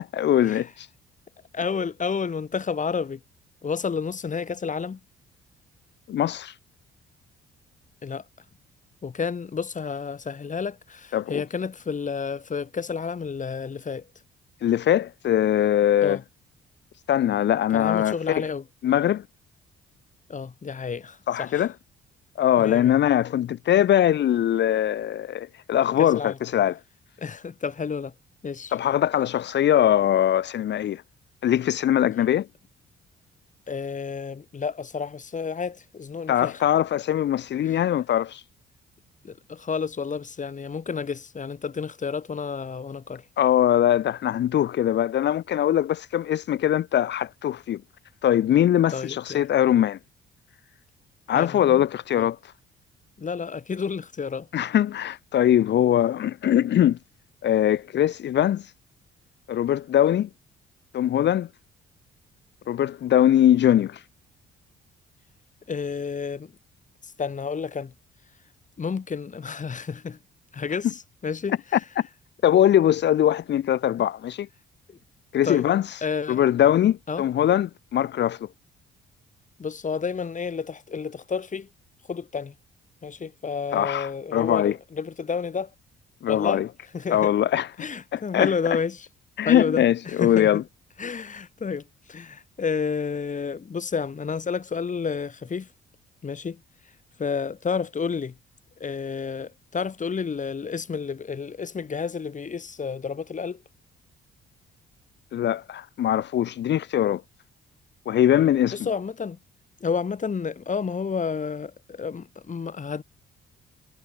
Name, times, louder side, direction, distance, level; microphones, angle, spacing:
voice 1, 0.1-0.9 6.1-6.5 11.1-11.4 14.6-16.2 17.1-18.5 18.8-19.2 21.3-21.7 22.4-26.8 28.7-31.0 31.4-32.5 36.3-38.4 43.4-47.8 48.2-50.0 51.3-52.4 54.5-57.0 57.4-58.7 59.5-60.3 60.9-61.5 62.7-64.0 71.7-71.8 72.4-74.5 75.3-75.8 76.3-78.5 83.7-84.7 86.2-86.7 87.1-87.7 88.1-88.5 89.4-90.6 105.3-107.2 108.1-108.9, left 11 dB, 65° left, 1.0 m, -21 dB
voice 2, 1.5-3.2 3.6-5.0 8.0-8.2 9.0-14.1 16.0-16.2 17.7-18.6 20.3-21.7 22.6-22.9 26.0-26.4 27.2-28.1 28.4-28.7 33.7-36.6 37.6-37.8 39.2-43.3 48.9-49.4 51.3-51.8 52.2-52.3 53.2-54.5 65.7-66.5 67.0-67.9 68.8-70.2 70.5-71.6 74.9-75.0 75.4-75.7 76.0-76.4 77.1-77.3 79.6-81.7 82.1-82.5 83.0-85.7 86.3-86.6 86.9-87.3 87.8-89.1 89.4-90.6 91.0-95.7 96.2-96.6 97.2-98.4 98.8-103.6 108.7-109.4 109.8-113.0, left 5 dB, 40° left, 6.4 m, -30 dB
cardioid pair, 90°, 20 cm